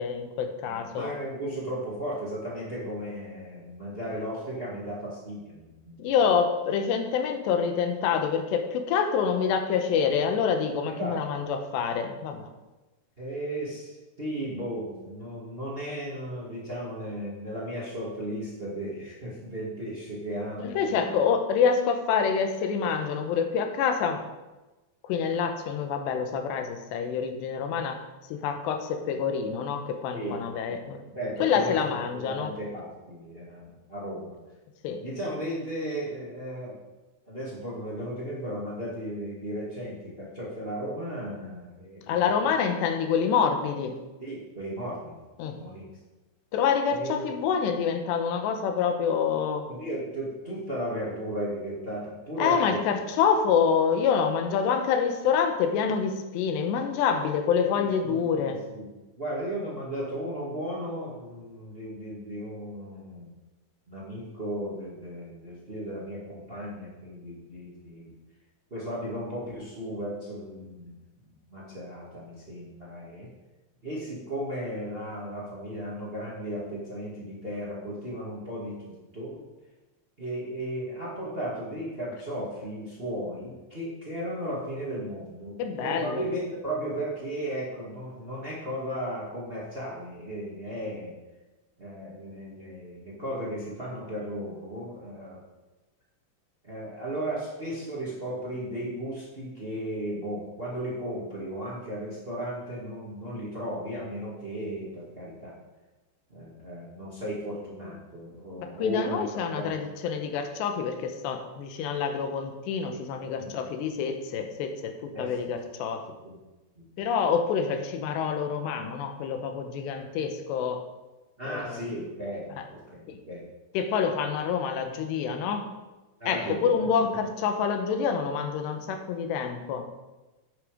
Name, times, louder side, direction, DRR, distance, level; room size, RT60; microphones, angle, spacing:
voice 1, 0.0-1.1 6.0-12.5 20.6-24.2 25.1-28.0 28.3-31.0 31.4-32.5 34.8-35.0 42.1-44.0 45.4-45.6 46.5-49.7 52.4-58.6 85.6-86.2 108.6-116.1 117.0-120.8 121.5-121.8 123.1-123.2 123.7-125.7 126.3-129.9, left 6 dB, 85° left, 6 dB, 3.1 m, -27 dB
voice 2, 0.6-6.1 10.8-11.1 13.2-21.2 30.1-30.4 30.7-31.8 32.1-34.4 35.0-36.7 37.3-42.5 44.2-45.1 45.5-45.8 46.9-47.3 49.7-52.8 57.8-63.3 63.9-68.1 68.7-70.9 71.2-73.3 73.8-79.4 80.2-91.1 91.8-95.4 96.6-105.5 106.3-109.8 113.4-113.5 115.1-115.5 116.2-116.4 121.4-123.4 126.2-127.1, right 1 dB, 35° right, -5 dB, 0.9 m, -35 dB
10.0 x 8.2 x 4.9 m, 1.1 s
omnidirectional pair, 4.8 m